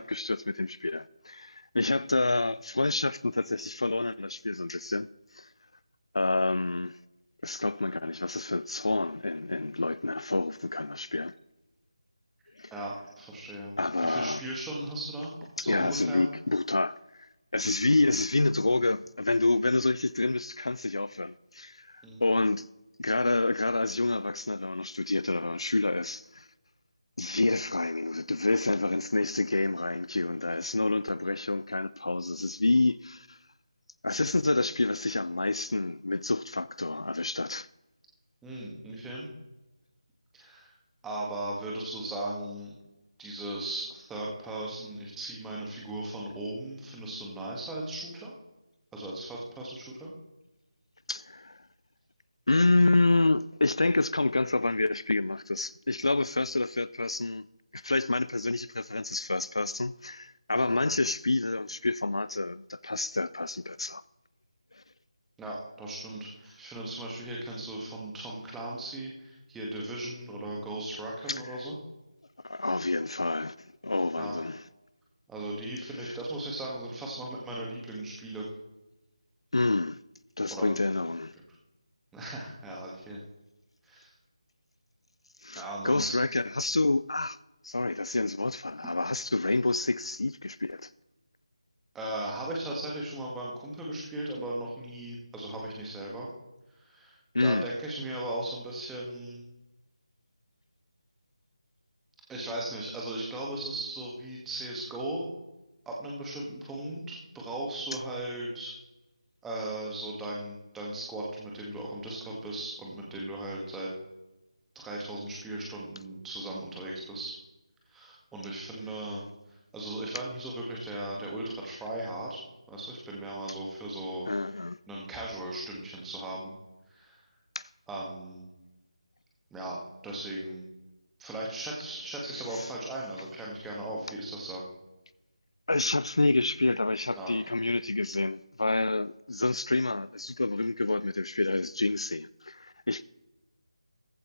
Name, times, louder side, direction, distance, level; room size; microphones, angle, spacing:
voice 1, 0.0-5.1 5.3-5.5 6.1-7.0 7.4-11.3 12.6-12.7 13.8-14.4 15.6-22.7 23.0-26.5 27.2-33.4 34.0-37.7 51.1-51.6 52.5-57.5 57.7-64.0 71.3-71.6 72.4-73.6 73.8-74.6 76.0-76.1 79.5-80.0 80.4-81.3 85.4-87.4 87.6-90.9 97.3-97.7 124.3-124.8 132.5-132.7 135.7-143.0, left 2 dB, 65° left, 0.3 m, -28 dB
voice 2, 12.7-13.7 14.0-15.3 15.6-16.2 22.0-22.2 38.4-39.3 40.3-40.7 41.0-42.7 43.2-48.3 48.9-50.1 60.5-60.7 65.4-71.8 74.2-74.3 75.3-78.5 80.5-80.8 82.1-83.2 83.8-84.1 85.5-86.3 88.8-88.9 91.9-96.3 96.9-99.4 102.3-105.3 105.9-108.8 109.4-113.9 114.8-117.3 117.9-119.2 119.7-122.4 122.7-124.3 124.9-126.5 126.9-127.2 127.9-128.5 129.5-129.8 130.0-130.7 131.2-134.6 137.1-137.3, right 1 dB, 5° right, 1.8 m, -37 dB
15.0 x 12.0 x 3.2 m
figure-of-eight pair, 160°, 3 cm